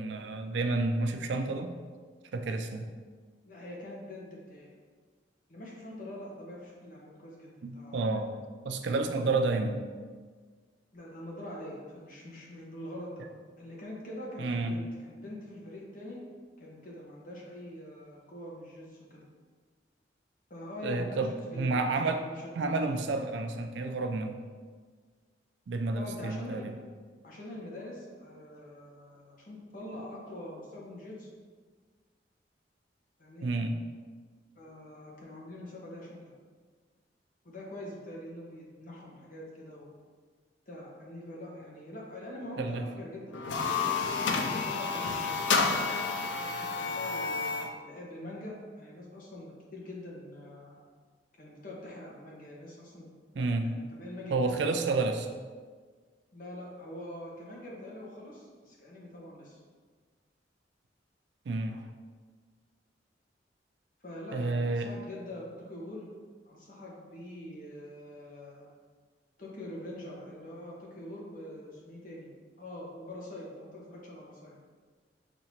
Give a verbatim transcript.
آه، دايما ماشي بشنطة ده، مش فاكر اسمه. لا، هي كانت بنت بتهيألي. اللي ماشي بشنطة ده، لا طبيعي فشخ، لا هو كويس جدا ده. اه، بس كان لابس نظارة دايما. لا، ده نضارة عادية، فمش مش مش بالغرض ده. اللي كانت كده كانت امم. البنت كانت بنت في الفريق التاني. كانت كده ما عندهاش أي آه، قوة بالجيتسو كده. فاه يعني إيه، موضوع طب هم شخصية عمل شخصية شدة. عملوا مسابقة مثلا، كان ايه الغرض منها بين اه، ده مدرستين عشان ال... تقريبا؟ عشان المدارس، آه عشان تطلع أقوى مستخدم جيتسو. فاهمني؟ امم. فكانوا عاملين المسابقة دي عشان كده. وده كويس بتاعي لأنه بيمنحهم حاجات كده وبتاع. فاهمني؟ فلا يعني، لا الأنمي عموما كلف. مبهر جدا. في ناس كتير بتفضل بتفضل ال- ال- المانجا. يعني الناس اصلا كتير جدا آه، كانت بتقعد تحرق على المانجا. يعني الناس اصلا امم. يعني متابعين المانجا هو كتير خلص ولا لسه؟ بيقعدوا. لا لا، هو كمانجا بيتهيألي هو خلص، بس كأنمي طبعا لسه. امم. فلا يعني إيه. انصحك جدا بطوكيو غول. انصحك ب آه، طوكيو ريفنج، اللي هو طوكيو غول، واسمه ايه تاني، اه وباراسايت، لو انت ما اتفرجتش على باراسايت.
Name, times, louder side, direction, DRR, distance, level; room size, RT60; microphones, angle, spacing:
voice 1, 0.0-1.7 2.3-2.9 7.6-8.3 8.6-9.8 14.4-14.7 20.8-22.2 22.6-24.4 25.7-26.7 33.4-33.8 42.6-42.9 53.4-53.7 54.3-55.3 61.5-61.8 64.3-64.9, right 3 dB, 75° right, 5 dB, 0.4 m, -30 dB
voice 2, 3.4-4.7 5.5-8.1 9.1-9.2 10.9-13.3 13.6-16.2 16.6-19.2 20.5-22.5 25.9-26.7 27.2-31.3 33.2-33.5 34.6-36.2 37.4-40.0 40.7-43.4 43.7-45.8 46.4-50.8 51.4-54.7 56.3-59.6 64.0-66.1 66.4-68.7 69.4-72.3 72.6-74.6, left 1 dB, 50° left, -4 dB, 1.0 m, -44 dB
sound 1, 43.3-47.7, left 4 dB, 80° left, 0.4 m, -30 dB
6.3 x 2.8 x 2.8 m, 1.5 s
head